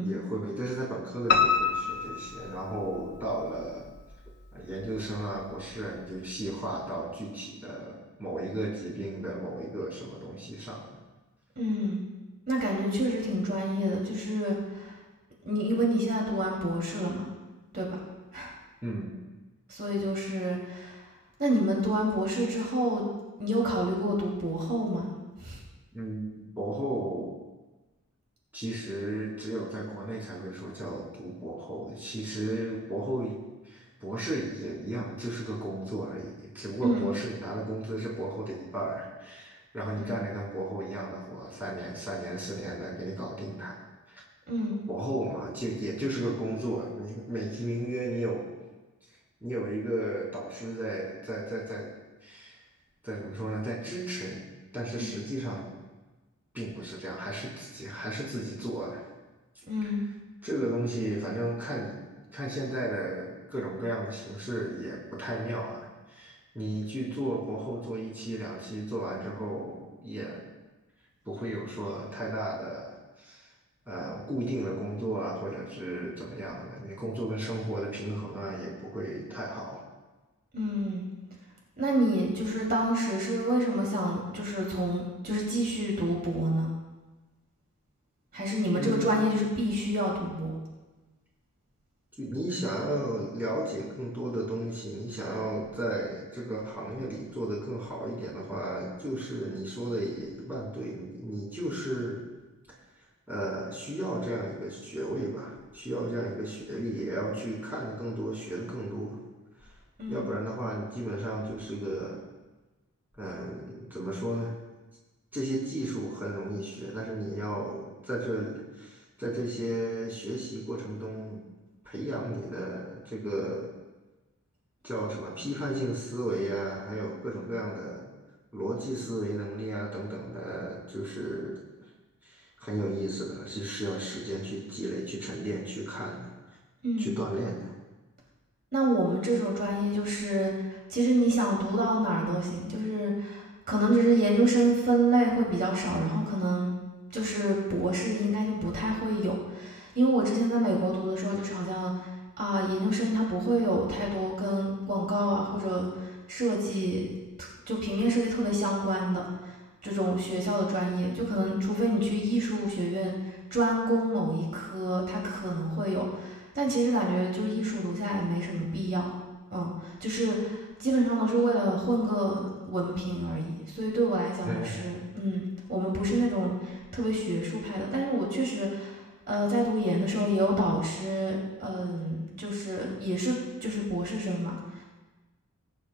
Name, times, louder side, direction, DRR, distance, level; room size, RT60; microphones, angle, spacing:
voice 1, 0.0-3.9 4.5-10.9 18.8-19.2 25.9-27.4 28.5-33.4 33.6-43.8 44.1-44.2 44.9-48.5 49.4-51.9 52.2-52.6 53.0-54.5 54.7-55.7 56.5-59.0 60.4-62.0 62.3-70.4 71.3-73.5 73.9-79.8 88.7-89.0 92.2-102.2 103.3-109.2 109.6-109.7 110.1-112.2 113.2-114.5 115.3-121.4 121.8-123.7 124.8-128.1 128.5-131.9 132.2-136.3 137.0-137.7 174.4-174.8, right 1 dB, 10° right, -5 dB, 3.6 m, -34 dB
Piano, 1.3-3.2 3.6-4.5 4.8-4.9 5.4-5.5 5.7-5.8, left 6 dB, 50° left, 0.8 m, -27 dB
voice 2, 11.6-12.0 12.5-15.0 15.4-17.2 17.7-18.0 18.3-18.5 19.7-21.0 21.4-23.1 23.4-25.0 25.4-25.6 36.8-37.0 40.0-40.2 44.5-44.8 55.0-55.1 59.7-60.0 80.5-81.0 81.8-86.7 88.3-90.6 110.0-110.2 136.8-137.1 138.7-146.7 147.1-157.1 157.4-159.5 159.8-169.1 169.5-179.0 179.3-184.8, right 1 dB, 45° right, -3 dB, 2.6 m, -28 dB
20.5 x 10.5 x 2.2 m, 1.2 s
head